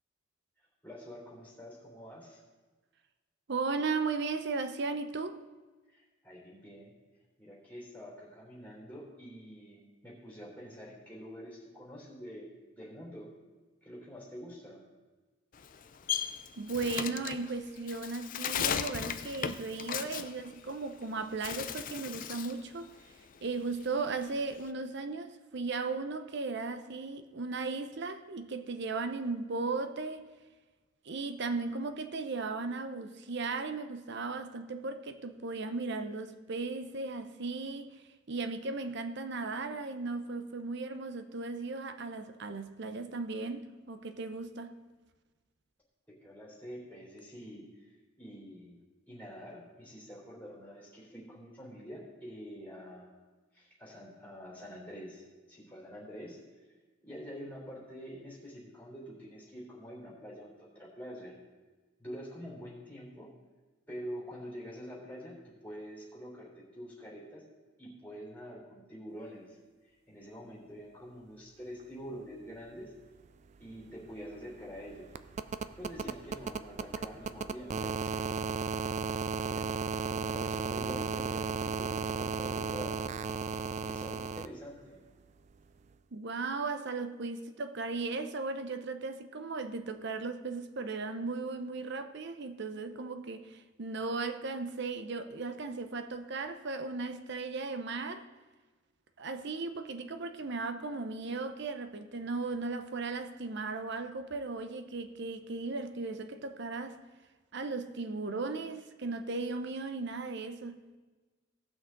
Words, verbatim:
Hola, Suar, ¿cómo estás? ¿Cómo vas? Hola, muy bien, Sebastián. ¿Y tú? Ahí bien, bien. Mira que estaba acá caminando y me puse a pensar en qué lugares tú conoces de, del mundo, qué es lo que más te gusta. Bueno, en cuestión así de lugares que yo he ido, he ido así como, como a playas porque me gusta mucho. Eh, justo hace unos años fui a uno que era así una isla y que te llevan en un bote y también como que te llevaban a bucear y me gustaba bastante porque tú podías mirar los peces así y a mí que me encanta nadar, ay no, fue, fue muy hermoso. ¿Tú has ido a, a las, a las playas también o qué te gusta? De que hablaste de peces y, y, y nadar, me hiciste acordar una vez que fui con mi familia eh, a, a San, a San Andrés. Sí, fue a San Andrés. Y allá hay una parte en específico donde tú tienes que ir como de una playa a otra playa. Duras como un buen tiempo, pero cuando llegas a esa playa, tú puedes colocarte tus caretas y puedes nadar con tiburones. En ese momento habían como unos tres tiburones grandes y te podías acercar a ellos. Pues decían que no, no arrancaban ni mordían, pero era, era súper bonito, tenías que tener mucha capacidad. Es algo interesante. Wow, hasta los pudiste tocar y eso. Bueno, yo traté así como de tocar los peces, pero eran muy, muy, muy rápidos y entonces como que no alcancé. Yo, yo alcancé fue a tocar, fue una estrella de mar, así un poquitico porque me daba como miedo que de repente no, no la fuera a lastimar o algo, pero oye, qué, qué, qué divertido eso que tocaras a los tiburones, que no te dio miedo ni nada de eso.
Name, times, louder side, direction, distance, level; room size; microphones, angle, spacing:
voice 1, 0.8-2.4 5.9-6.9 7.4-12.5 12.8-13.3 13.8-14.8 46.1-47.9 48.2-48.8 49.1-53.1 53.5-55.2 55.5-56.4 57.0-61.4 62.0-63.3 63.9-67.4 67.8-69.6 69.9-72.9 73.6-75.1 75.8-79.8 80.1-83.0 83.8-85.0, equal, 10° left, 3.5 m, -46 dB
voice 2, 3.5-5.4 16.6-22.9 23.4-30.3 31.0-37.9 38.3-44.8 86.1-98.3 99.2-107.0 107.5-110.8, right 3 dB, 55° right, 0.7 m, -36 dB
Bird, 15.5-21.0 21.3-22.6 23.0-24.7, left 8 dB, 40° left, 0.5 m, -36 dB
sound 1, 73.2-73.3 73.6-84.5 85.9-86.0, right 5 dB, 35° right, 0.3 m, -35 dB
18.0 x 6.2 x 3.8 m
head